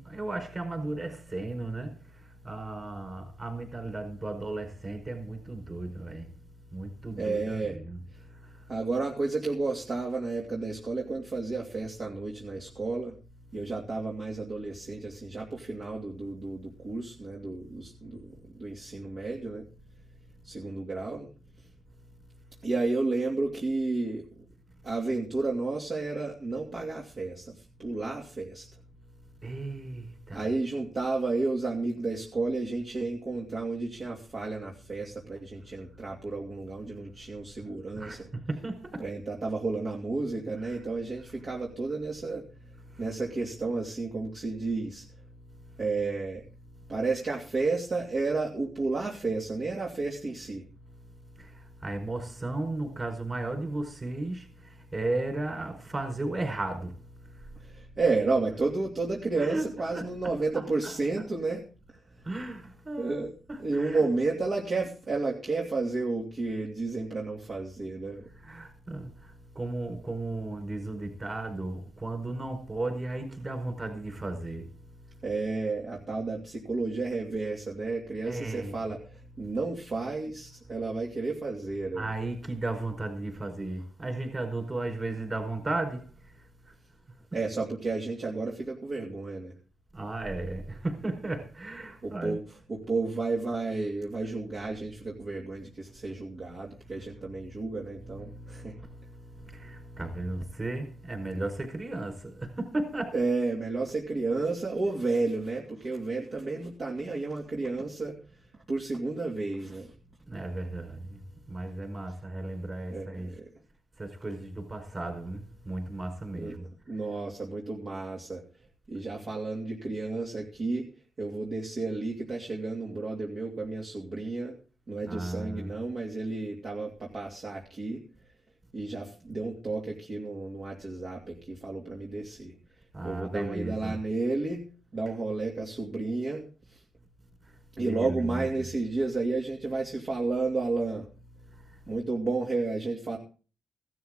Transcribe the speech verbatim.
Eu acho que amadurecendo, né? A, a mentalidade do adolescente é muito doido, velho. Muito doido. É. Agora, uma coisa que eu gostava na época da escola é quando fazia festa à noite na escola. E eu já estava mais adolescente, assim, já pro final do, do, do, do curso, né? Do, do, do ensino médio, né? Segundo grau. E aí eu lembro que a aventura nossa era não pagar a festa, pular a festa. Eita. Aí juntava eu, os amigos da escola, e a gente ia encontrar onde tinha falha na festa pra gente entrar por algum lugar onde não tinha um segurança pra entrar, tava rolando a música, né? Então a gente ficava toda nessa, nessa questão assim, como que se diz, é, parece que a festa era o pular a festa, nem era a festa em si. A emoção, no caso maior de vocês, era fazer o errado. É, não, mas todo, toda criança, quase no noventa por cento, né? Em um momento ela quer, ela quer fazer o que dizem para não fazer, né? Como, como diz o ditado, quando não pode, é aí que dá vontade de fazer. É, a tal da psicologia reversa, né? A criança, é. Você fala, não faz, ela vai querer fazer. Né? Aí que dá vontade de fazer. A gente adulto às vezes dá vontade. É, só porque a gente agora fica com vergonha, né? Ah, é. O povo, o povo vai, vai, vai julgar, a gente fica com vergonha de que ser julgado, porque a gente também julga, né? Então... Tá vendo você? É melhor ser criança. É, melhor ser criança ou velho, né? Porque o velho também não tá nem aí, é uma criança por segunda vez, né? É verdade. Mas é massa relembrar essas... É... essas coisas do passado, né? Muito massa mesmo. Nossa, muito massa. E já falando de criança aqui, eu vou descer ali que tá chegando um brother meu com a minha sobrinha, não é de ah. sangue não, mas ele tava para passar aqui e já deu um toque aqui no, no WhatsApp aqui, falou para me descer. Ah, eu vou dar uma ida lá nele, dar um rolê com a sobrinha e logo mais nesses dias aí a gente vai se falando, Alan. Muito bom a gente falar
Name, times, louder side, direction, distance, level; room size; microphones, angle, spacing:
voice 1, 0.0-2.0 2.4-6.3 6.7-8.0 8.4-8.5 29.4-30.5 37.9-39.1 40.7-40.8 42.9-43.1 51.4-56.9 57.2-57.5 59.4-59.7 59.9-60.9 62.2-63.2 63.5-64.0 68.4-74.7 78.2-78.8 81.9-86.1 89.9-92.4 96.9-97.0 98.0-103.1 110.3-111.2 111.5-113.3 114.0-116.6 125.1-125.8 132.9-134.0 137.8-138.5, right 2 dB, 20° right, 4.8 m, -35 dB
voice 2, 7.2-7.7 8.7-13.1 13.5-19.6 20.4-21.3 22.6-24.5 24.8-27.5 27.8-28.7 30.3-38.3 39.0-42.4 43.0-45.0 45.8-46.4 46.9-50.6 57.7-61.6 63.0-63.3 63.6-68.3 75.2-82.1 87.3-89.5 92.0-92.4 92.7-98.7 103.1-108.2 108.7-109.9 112.9-113.5 116.3-118.4 118.9-120.9 121.2-124.5 124.9-128.0 128.7-132.5 133.0-134.6 134.9-136.4 137.8-141.0 141.9-143.2, right 3 dB, 35° right, 2.7 m, -32 dB
16.5 x 12.5 x 3.8 m
wide cardioid pair, 140°, 0 cm